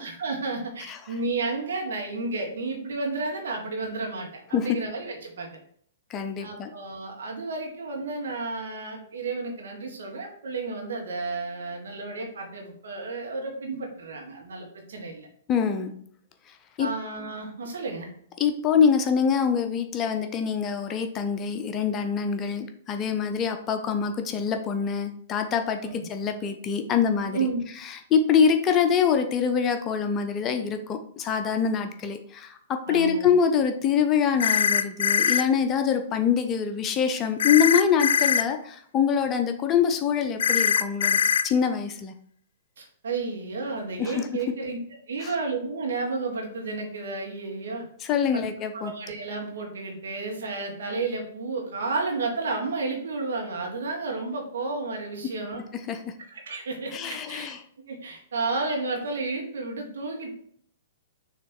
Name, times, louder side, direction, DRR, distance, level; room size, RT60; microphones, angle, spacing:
voice 1, 0.0-5.6 6.4-15.3 16.8-18.1 25.8-26.1 27.3-27.6 32.9-33.3 42.8-44.8 45.1-47.8 48.3-48.4 48.7-55.6 56.2-57.6 57.9-60.3, right 3 dB, 65° right, 1 dB, 1.6 m, -32 dB
voice 2, 6.1-6.7 15.5-15.9 16.8-16.9 18.4-25.8 26.1-27.4 28.1-42.1 44.0-44.2 45.2-45.3 48.0-48.9 55.9-56.0 56.9-57.6, left 7 dB, 25° left, 6 dB, 0.7 m, -24 dB
sound 1, 34.4-35.4 37.4-38.4 40.4-41.4, left 7 dB, 65° left, 0.4 m, -22 dB
6.6 x 3.2 x 4.4 m, 0.62 s
figure-of-eight pair, 110°, 0 cm